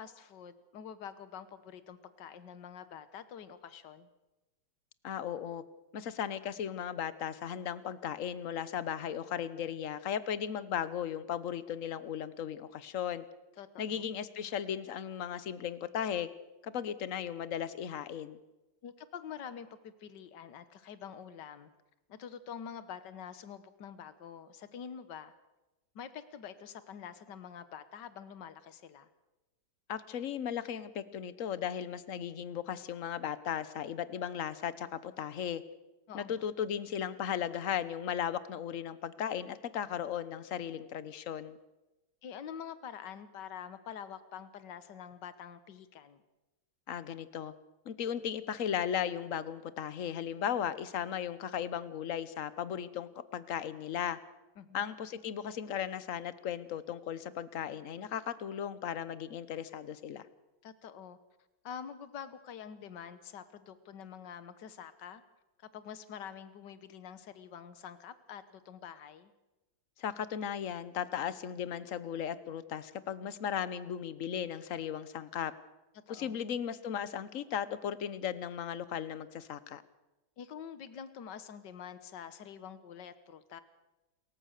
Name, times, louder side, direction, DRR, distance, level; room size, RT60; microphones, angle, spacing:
voice 1, 0.0-4.1 13.6-14.1 18.8-21.7 22.1-25.3 26.0-29.1 36.1-36.3 42.2-46.2 54.6-54.9 60.6-61.2 61.6-65.2 65.7-69.3 76.1-76.4 80.4-83.6, left 8 dB, 70° left, 13 dB, 1.8 m, -46 dB
voice 2, 5.0-5.6 5.9-13.2 13.8-16.3 16.6-18.4 29.9-35.6 36.1-41.6 46.9-47.5 47.8-54.2 54.7-60.3 70.0-75.5 76.1-79.8, left 9 dB, 50° left, 15 dB, 1.2 m, -36 dB
27.5 x 15.0 x 6.6 m, 1.0 s
omnidirectional pair, 2.0 m